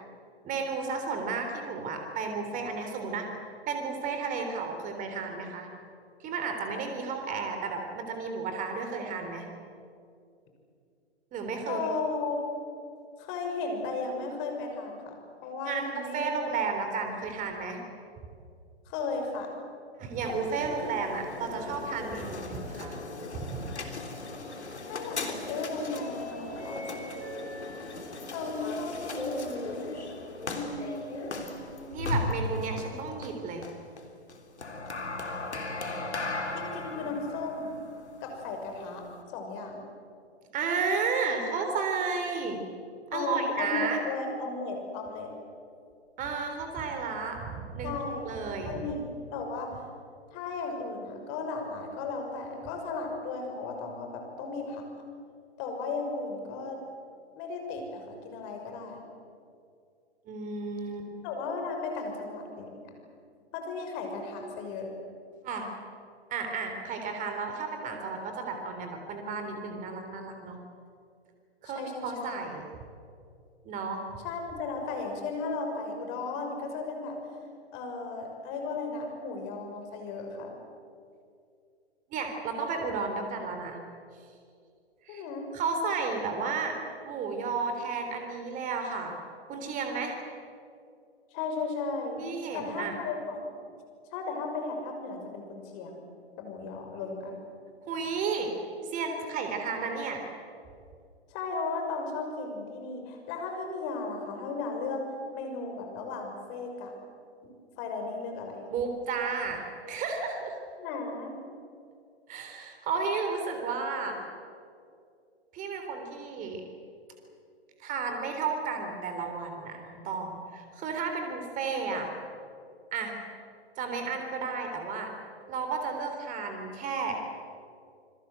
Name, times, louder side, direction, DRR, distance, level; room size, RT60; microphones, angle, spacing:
voice 1, 0.4-3.3 3.7-5.7 6.2-9.5 11.3-11.8 15.7-17.8 20.0-23.0 23.3-23.7 31.9-33.6 37.0-37.1 40.5-42.6 43.1-44.0 46.2-47.9 48.2-48.8 60.3-61.1 65.4-65.7 66.3-70.6 71.6-72.6 73.6-74.0 82.1-83.8 85.0-85.2 85.5-86.8 87.0-89.1 89.5-90.2 92.2-92.9 97.9-98.5 98.9-100.2 108.7-110.6 112.3-114.2 115.5-116.6 117.8-122.1 122.9-123.1 123.8-125.1 125.5-127.2, right 5 dB, 25° right, 4 dB, 3.5 m, -33 dB
voice 2, 11.7-12.5 13.2-16.3 18.9-19.5 24.8-26.9 28.3-30.2 30.5-32.2 36.5-37.7 38.2-39.1 39.3-39.9 43.1-45.3 47.8-48.3 48.6-49.0 49.3-49.8 50.3-54.8 55.6-56.8 57.4-59.0 61.2-62.9 63.5-64.9 71.6-72.4 74.2-77.2 77.7-80.5 85.1-85.5 91.3-92.2 92.5-93.4 94.1-96.0 96.4-97.4 101.3-105.1 105.3-106.9 107.8-108.6 110.8-111.3, left 3 dB, 35° left, 3 dB, 6.2 m, -35 dB
sound 1, 20.1-39.2, left 2 dB, 80° left, 3.6 m, -37 dB
28.0 x 21.5 x 8.2 m, 2.4 s
figure-of-eight pair, 125°, 33 cm